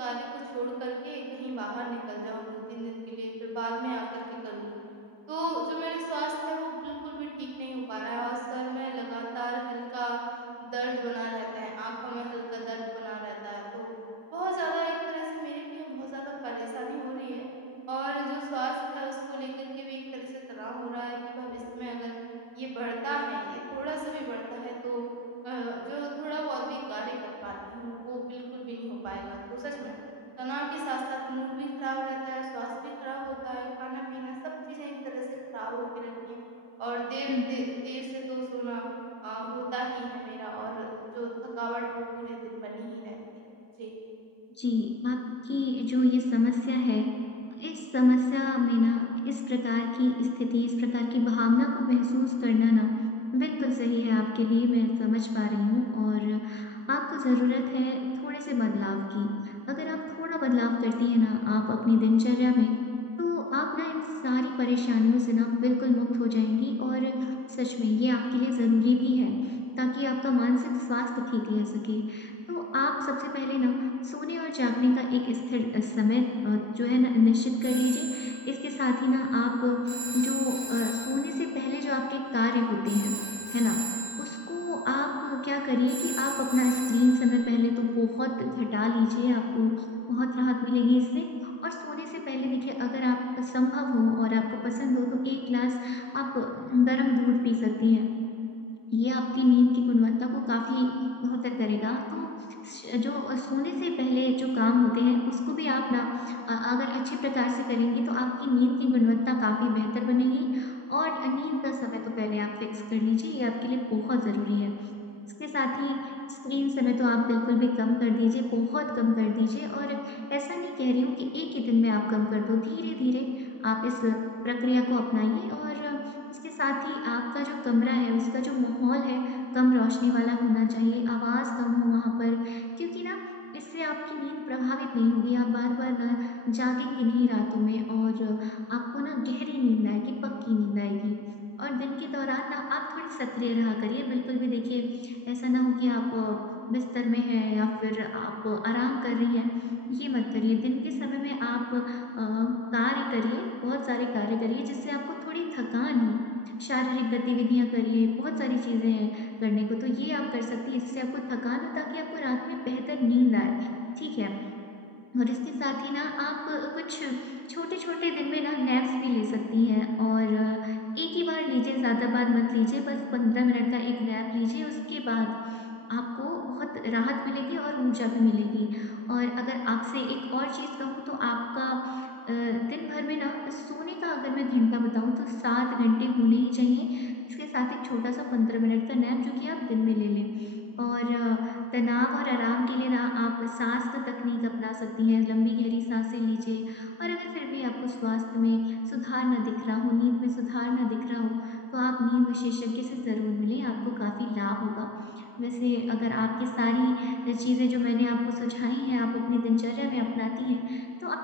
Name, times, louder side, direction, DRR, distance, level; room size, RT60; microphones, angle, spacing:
voice 1, 0.0-4.8 5.3-10.2 10.6-13.9 14.3-17.4 17.9-22.1 22.5-25.1 25.4-29.9 30.4-35.2 35.5-36.4 36.8-38.8 39.2-43.2 43.8-43.9, right 2 dB, 85° right, -1 dB, 1.3 m, -35 dB
voice 2, 44.6-45.2 45.5-47.1 47.6-52.9 53.3-62.8 63.2-83.2 83.5-98.0 98.9-100.9 101.2-102.3 102.6-114.7 115.4-126.2 126.4-133.2 133.5-141.2 141.6-146.4 146.7-149.5 149.9-156.2 156.6-163.5 164.0-164.3 165.1-204.9 205.2-211.2, left 3 dB, 25° left, 4 dB, 0.4 m, -27 dB
Telephone, 77.6-87.4, right 4 dB, 50° right, 1.9 m, -39 dB
7.8 x 7.7 x 3.3 m, 2.7 s
wide cardioid pair, 115°, 46 cm